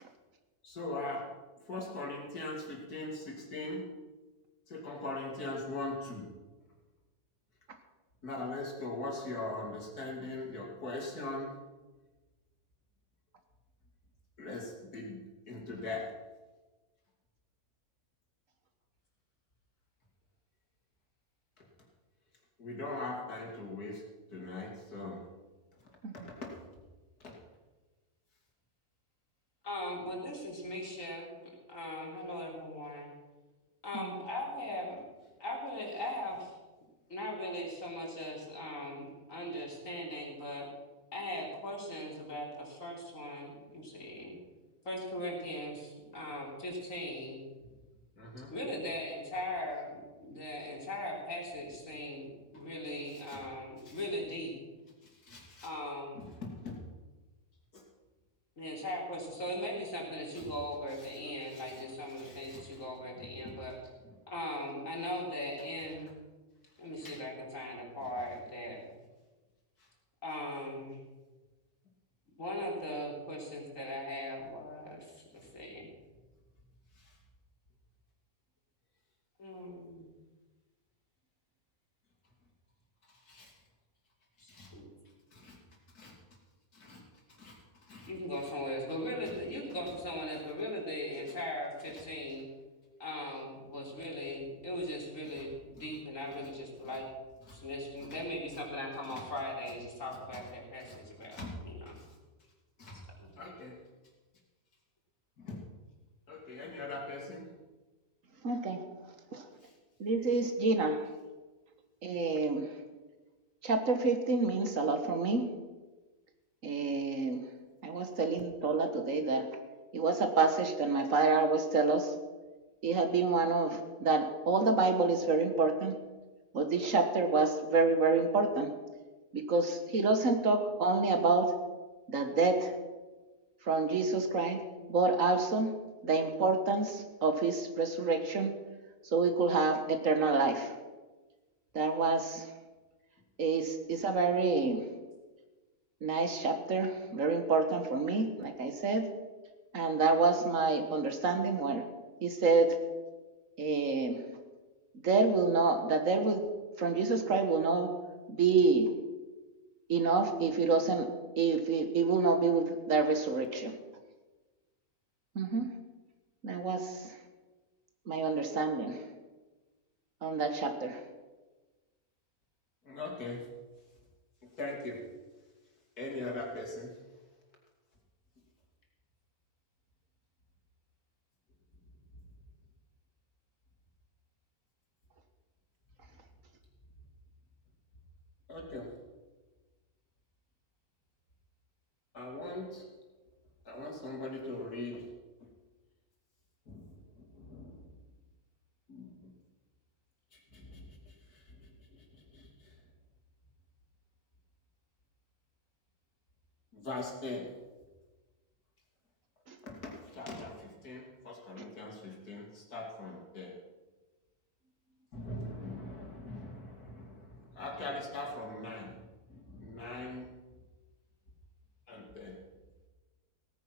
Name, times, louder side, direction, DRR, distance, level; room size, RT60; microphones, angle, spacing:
voice 1, 0.6-1.3 1.7-3.9 4.7-6.3 8.2-11.5 14.4-16.1 21.6-21.7 22.6-24.0 24.3-25.2 26.1-26.5 27.2-27.4 48.2-48.5 53.1-53.4 53.8-54.0 55.0-55.7 56.2-56.8 57.7-57.8 60.3-60.5 61.5-61.8 62.2-62.6 63.1-63.5 67.0-67.2 77.0-77.2 83.3-83.5 84.5-84.7 85.3-85.6 85.9-86.1 86.7-87.0 87.3-88.1 89.2-89.4 95.3-95.4 97.5-97.6 98.1-98.2 99.1-99.2 100.3-100.4 100.9-101.0 101.3-101.6 101.9-102.1 102.8-103.0 103.4-103.8 105.4-105.6 106.3-107.5 109.6-109.7 172.8-173.5 174.4-175.1 176.0-177.0 188.5-188.9 192.1-192.9 193.6-195.1 196.7-197.9 198.9-199.3 200.3-202.7 206.7-207.5 209.7-213.5 215.1-220.3 221.9-222.4, left 2 dB, 80° left, 0 dB, 3.1 m, -41 dB
voice 2, 29.6-33.1 33.8-35.0 35.4-36.5 37.1-40.7 41.1-44.4 44.9-47.4 48.5-54.5 55.6-56.3 58.6-63.8 64.3-66.1 66.8-68.8 70.2-71.0 72.4-75.9 79.4-80.1 84.4-84.8 88.1-92.5 93.0-97.1 97.5-101.9 102.9-103.3, left 1 dB, 55° left, -1 dB, 3.9 m, -39 dB
voice 3, 108.4-108.8 109.3-109.5 110.0-111.0 112.0-112.7 113.6-115.4 116.6-117.4 117.8-119.5 119.9-122.1 122.8-126.0 126.5-128.7 129.3-131.5 132.1-132.7 133.7-134.6 134.9-135.7 136.0-138.5 139.1-140.7 141.7-142.5 143.4-144.8 146.0-149.0 149.7-151.8 152.2-152.8 153.6-154.2 155.0-156.4 156.8-157.9 158.3-158.9 159.9-161.1 161.4-163.7 165.4-165.7 166.4-167.2 168.1-169.0 170.2-171.0 209.5-209.6, right 4 dB, 60° right, 7 dB, 1.6 m, -28 dB
17.0 x 9.7 x 5.9 m, 1.2 s
omnidirectional pair, 1.6 m